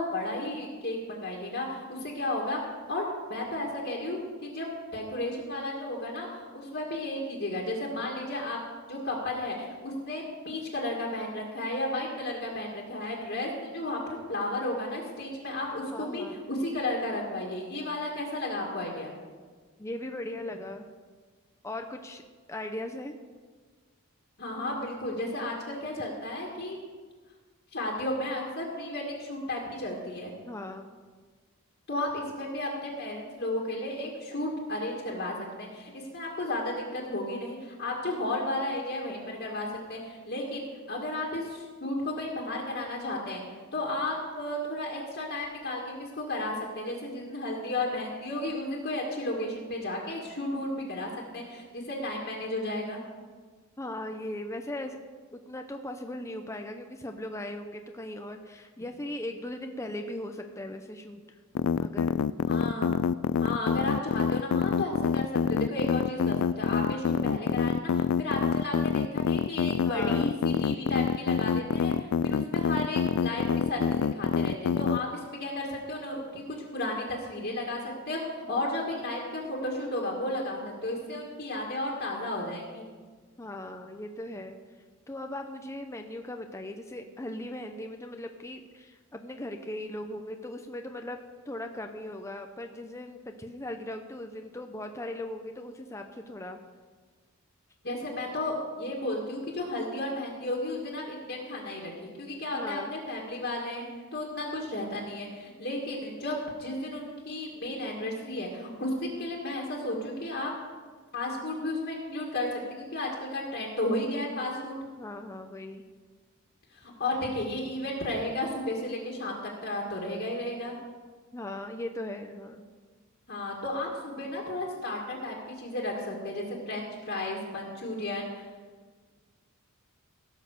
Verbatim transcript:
बड़ा ही केक बनवाइएगा, उससे क्या होगा। और मैं तो ऐसा कह रही हूँ कि जब डेकोरेशन वाला जो होगा ना उसमें भी यही कीजिएगा। जैसे मान लीजिए आप जो कपल है उसने पीच कलर का पहन रखा है या व्हाइट कलर का पहन रखा है ड्रेस, जो वहाँ पर फ्लावर होगा ना स्टेज में आप उसको हाँ भी हाँ उसी कलर का रखवाइए। ये वाला कैसा लगा आपको आइडिया? ये भी बढ़िया लगा। और कुछ आइडियाज हैं? हाँ हाँ बिल्कुल। जैसे आजकल क्या चलता है कि शादियों में अक्सर प्री वेडिंग शूट टाइप की चलती है, हाँ तो आप इसमें भी अपने पेरेंट्स लोगों के लिए एक शूट अरेंज करवा सकते हैं। इसमें आपको ज़्यादा दिक्कत होगी नहीं, आप जो हॉल वाला एरिया है वहीं पर करवा सकते हैं। लेकिन अगर आप इस शूट को कहीं बाहर कराना चाहते हैं तो आप थोड़ा एक्स्ट्रा टाइम निकाल के भी इसको करा सकते हैं। जैसे जिस दिन हल्दी और मेहंदी होगी उस दिन कोई अच्छी लोकेशन पे जाके शूट वूट भी करा सकते हैं, जिससे टाइम मैनेज हो जाएगा। हाँ ये वैसे उतना तो पॉसिबल नहीं हो पाएगा क्योंकि सब लोग आए होंगे तो कहीं और, या फिर ये एक दो दिन पहले भी हो सकता है वैसे शूट अगर। हाँ हाँ अगर आप चाहते हो ना हाँ तो ऐसा कर सकते हो। देखो एक और चीज़ कर सकते हो, आप ये शूट पहले करा लेना, फिर आगे चला के देखा है कि एक बड़ी हाँ सी टीवी टाइप की लगा देते हैं, फिर उसमें हर एक लाइव के सर्विस दिखाते रहते हैं। तो आप इसमें क्या कर सकते हो ना, उनकी कुछ पुरानी तस्वीरें लगा सकते हो और जब एक लाइव का फोटोशूट होगा वो लगा सकते हो, इससे उनकी यादें और ताज़ा हो जाएंगी। हाँ ये तो है। तो अब आप मुझे मेन्यू का बताइए। जैसे हल्दी मेहंदी में तो मतलब कि अपने घर के ही लोग होंगे तो उसमें तो मतलब थोड़ा कम ही होगा, पर जिस दिन पच्चीस साल की होगी तो उस दिन तो बहुत सारे लोग होंगे तो उस हिसाब से थोड़ा। जैसे मैं तो ये बोलती हूँ कि जो हल्दी और मेहंदी होगी उस दिन आप इंडियन खाना ही रखिए, क्योंकि क्या होता है अपने हाँ फैमिली वाले हैं तो उतना कुछ रहता नहीं है। लेकिन जब जिस दिन उनकी मेन एनिवर्सरी है उस दिन के लिए मैं ऐसा सोचूं कि आप फास्ट फूड भी उसमें इंक्लूड कर सकते हैं, क्योंकि आजकल का ट्रेंड तो हो ही गया है फास्ट फूड। हाँ हाँ वही। और देखिए ये इवेंट रहेगा सुबह से लेकर शाम तक का तो रहेगा ही रहेगा। हाँ ये तो है। हाँ हाँ तो आप सुबह ना थोड़ा स्टार्टर टाइप की चीज़ें रख सकते हैं, जैसे फ्रेंच फ्राइज, मंचूरियन।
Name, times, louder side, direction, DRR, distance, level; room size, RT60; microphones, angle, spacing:
voice 1, 0.0-2.6 2.9-4.7 4.9-8.6 8.9-14.0 14.3-19.1 24.4-26.8 27.7-30.3 31.9-43.4 43.7-53.0 62.5-63.0 63.4-65.4 65.7-78.2 78.5-82.8 97.8-103.8 104.1-110.5 111.1-114.8 116.8-119.3 119.6-120.7 123.3-128.4, left 1 dB, 50° left, -2 dB, 2.1 m, -33 dB
voice 2, 15.9-16.4 19.8-20.8 21.6-22.2 22.5-23.2 30.4-30.9 53.8-55.0 55.3-61.2 61.8-62.2 69.8-70.3 83.4-84.6 85.1-91.2 91.5-96.6 102.5-102.9 115.0-115.8 121.3-122.7, left 1 dB, 15° left, 5 dB, 0.6 m, -38 dB
sound 1, 61.5-75.0, left 7 dB, 70° left, 0.3 m, -26 dB
17.0 x 6.5 x 6.6 m, 1.5 s
head